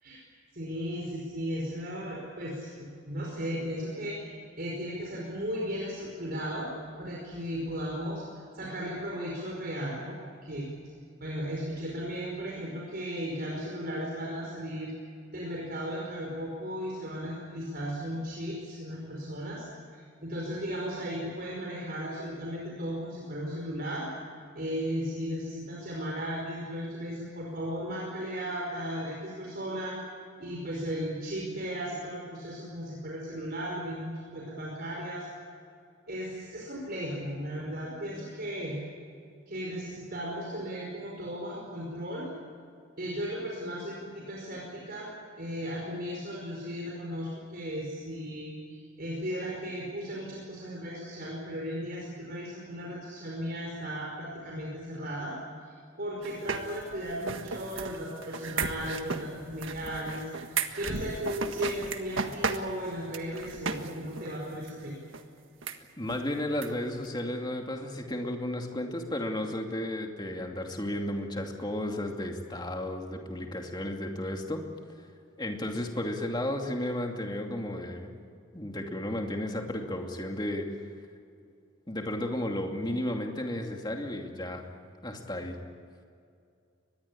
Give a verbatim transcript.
Sí, sí, sí, eso, pues, no sé, pienso que eh, tiene que ser muy bien estructurado para que podamos sacarle provecho real, ¿no? Porque, bueno, escuché también, por ejemplo, que ya los celulares van a salir del mercado dentro de poco y se van a utilizar son chips en las personas. Entonces, digamos, ahí tú puedes manejar absolutamente todo como si fuera un celular. Eh, si necesitas llamar a alguien, entonces tú le dices, por favor, márcale a, a X persona y pues el chip te hace todo el proceso como si fuera el celular, lo mismo en tus cuentas bancarias. Es, es complejo, la verdad pienso que, que necesitamos tener como todo bajo control. Eh, yo en lo personal soy un poquito escéptica. Eh, al comienzo yo sí reconozco que sí eh, fui de las que puse muchas cosas en redes sociales, pero hoy en día si tú revisas una red social mía está prácticamente cerrada porque trato de cuidar mucho los datos personales, los datos familiares. Yo no sé tú si eres muy activo en las redes o cómo te va con ese tema. Más bien en las redes sociales no me pasa, sí tengo algunas cuentas, pero no soy de, de andar subiendo muchas cosas, de estados, de publicaciones, de todo esto. Entonces por ese lado sí me he mantenido como de, de que uno mantiene esa precaución de de pronto como lo mínimamente necesario y ya hasta ahí.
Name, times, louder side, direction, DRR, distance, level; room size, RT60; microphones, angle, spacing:
voice 1, 0.5-2.7 3.1-4.3 4.6-6.7 7.0-10.2 10.4-10.7 11.2-14.9 15.3-19.7 19.9-24.1 24.5-30.0 30.4-35.3 36.1-38.8 39.5-42.3 43.0-45.1 45.4-55.3 55.7-64.9, equal, 45° right, -2 dB, 5.1 m, -36 dB
sound 1, 56.2-63.9 64.2-64.3 64.7-64.8 65.1-65.2 65.6-65.8 66.1-66.2 66.6-66.7 67.0-67.1, right 4 dB, 70° right, 1.6 m, -35 dB
voice 2, 65.8-74.6 75.0-75.1 75.4-78.1 78.5-80.7 81.9-84.7 85.0-85.6, left 1 dB, 20° left, 2 dB, 2.5 m, -33 dB
24.0 x 21.0 x 8.7 m, 2.4 s
head